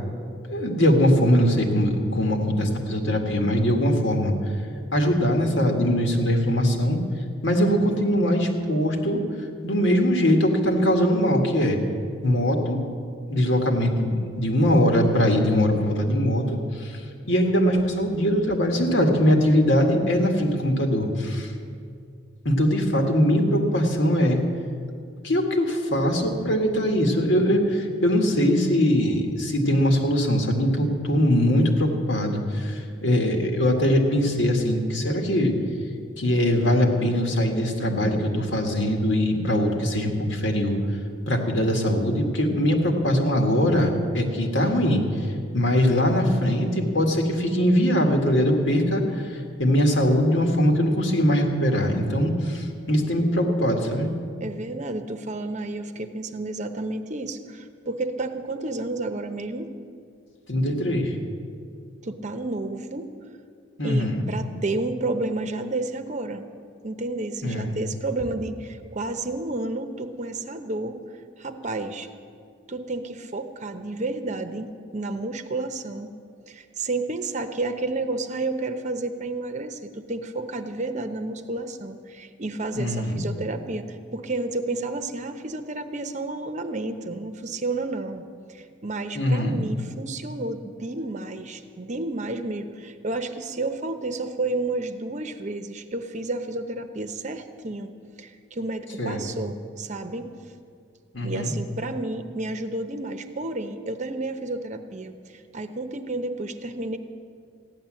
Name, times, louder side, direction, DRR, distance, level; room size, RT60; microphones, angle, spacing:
voice 1, 0.5-4.3 4.9-7.0 7.4-9.2 9.6-11.8 12.2-12.8 13.3-17.0 17.3-21.5 22.5-24.4 25.2-35.5 36.2-40.8 41.3-45.1 45.5-54.1 60.5-61.2 63.8-64.3 67.4-67.7 82.8-83.3 89.2-89.5 99.0-99.2 101.1-101.5, equal, 75° left, 2 dB, 2.0 m, -22 dB
voice 2, 54.4-59.7 62.0-63.1 63.8-66.4 66.8-71.0 71.4-72.1 72.7-76.1 76.5-88.2 88.5-97.9 98.2-100.3 101.2-107.0, right 2 dB, 40° right, 8 dB, 0.8 m, -31 dB
15.0 x 10.5 x 7.6 m, 2.3 s
head